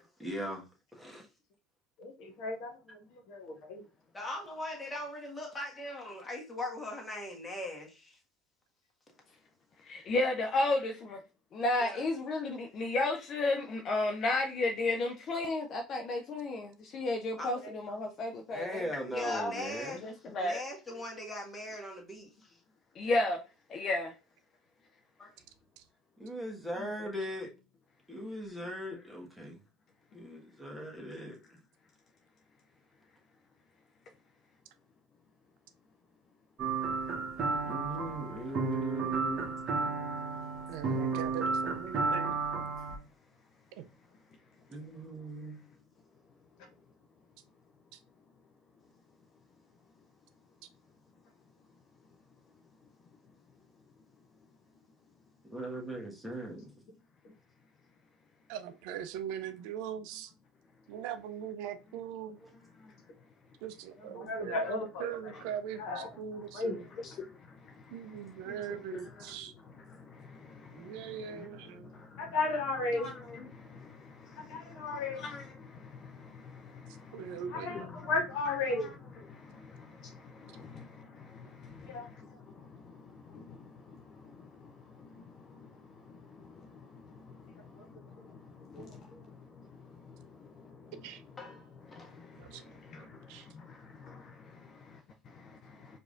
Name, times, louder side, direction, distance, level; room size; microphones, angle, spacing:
voice 1, 0.2-0.7 0.9-1.3 18.5-20.0 26.2-27.5 28.1-29.6 30.1-31.4 37.6-39.5 44.7-45.6 55.5-56.7 62.4-62.5, equal, 5° right, 1.2 m, -39 dB
voice 2, 2.0-2.7 3.1-3.8 64.1-65.1 65.8-66.1 66.5-66.8 72.2-73.1 74.4-75.2 77.5-78.9 81.9-82.0 87.8-87.9 88.7-89.2, left 3 dB, 60° left, 1.3 m, -34 dB
voice 3, 4.1-8.2 11.8-12.0 17.4-17.5 19.1-20.0 20.3-22.6 25.2-25.3 40.8-41.1 91.4-92.2, left 1 dB, 20° left, 1.4 m, -40 dB
voice 4, 9.8-11.2 11.5-19.6 20.0-20.6 22.9-23.4 23.7-24.2 28.9-29.0 62.7-63.0 64.4-64.5 65.1-65.4 66.1-72.4 72.7-78.2 78.5-91.4 91.9-96.0, left 2 dB, 45° left, 0.5 m, -37 dB
sound 1, 36.6-43.0, right 4 dB, 45° right, 0.9 m, -33 dB
voice 5, 40.7-42.3 43.8-43.9 47.9-48.0 58.5-60.3 60.9-62.4 63.6-66.9 67.9-69.5 70.7-72.0 77.1-77.9 91.0-91.2 92.4-93.5, right 9 dB, 65° right, 0.4 m, -41 dB
4.6 x 2.7 x 2.4 m
hypercardioid pair, 75°, 0 cm